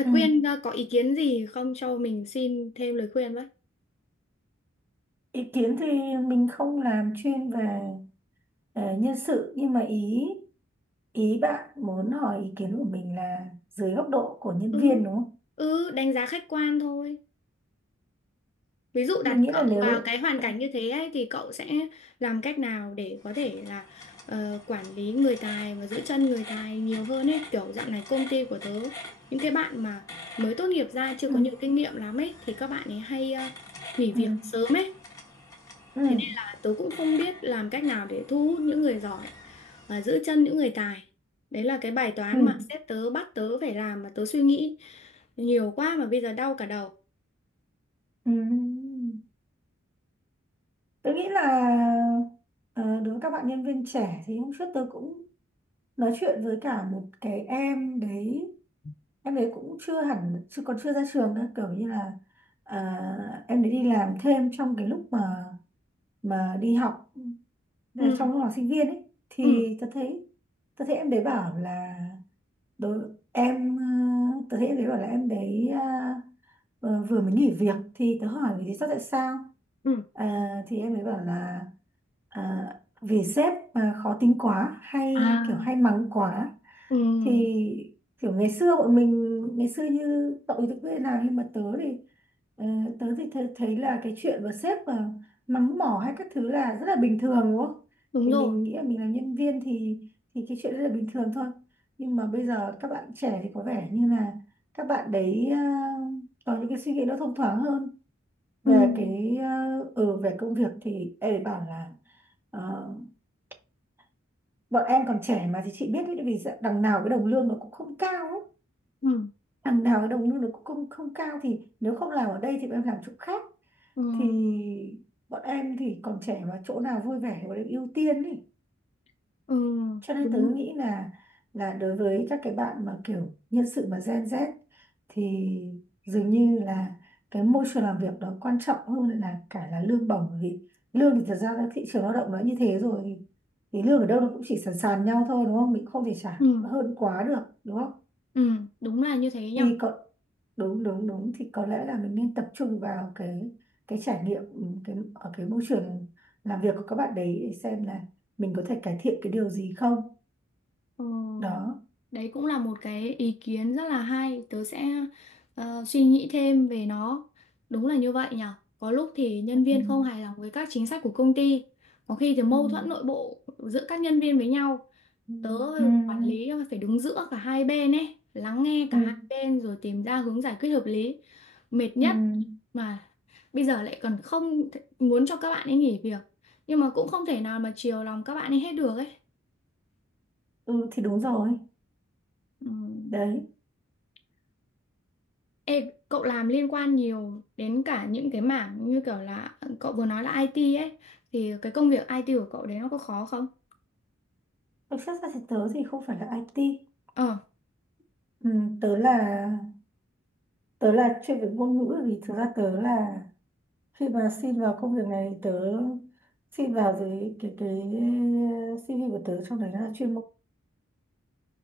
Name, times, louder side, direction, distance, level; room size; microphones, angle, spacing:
voice 1, 0.0-3.5 14.7-15.0 15.6-17.2 18.9-28.9 29.3-30.0 30.4-33.5 34.0-34.9 36.1-41.0 41.5-46.9 58.9-59.0 68.0-68.3 69.4-69.7 79.8-80.0 85.1-85.7 86.9-87.5 98.1-98.6 108.7-109.1 119.0-119.3 124.0-124.6 129.5-130.5 146.4-146.7 148.4-149.7 161.0-161.6 162.1-167.2 167.7-168.6 168.8-171.6 172.1-174.8 175.4-182.2 182.7-183.1 183.3-186.2 186.7-189.2 192.6-193.2 195.7-203.5 207.2-207.4, left 3 dB, 30° left, 0.4 m, -27 dB
voice 2, 5.3-8.1 8.7-10.4 11.1-15.3 19.2-20.0 31.3-31.5 34.1-34.4 36.0-36.4 42.3-42.7 48.3-49.2 51.0-52.4 52.8-55.2 56.0-58.5 59.2-62.2 62.7-65.6 66.2-67.4 67.9-69.1 69.4-70.2 70.8-72.2 72.8-76.3 76.8-79.5 80.2-81.7 82.3-86.9 87.2-87.9 88.2-92.1 92.6-97.8 98.3-100.1 100.3-101.5 102.0-104.4 104.8-108.0 108.6-111.9 112.5-113.1 114.7-118.4 119.6-123.5 124.2-125.0 125.3-128.4 130.1-131.2 131.5-134.6 135.2-135.8 136.1-137.0 137.3-140.6 140.9-143.3 143.7-148.0 149.6-150.0 150.6-153.6 153.9-156.1 156.4-158.1 158.4-160.1 161.4-161.8 169.7-170.0 172.5-172.9 175.3-176.4 178.9-179.1 182.0-182.4 190.7-191.7 193.1-193.5 204.9-206.8 208.4-209.8 210.8-213.3 214.0-216.1 216.6-220.2, right 1 dB, 10° right, 0.9 m, -27 dB
sound 1, 23.2-40.1, left 2 dB, 15° left, 1.4 m, -45 dB
5.6 x 5.0 x 3.4 m
head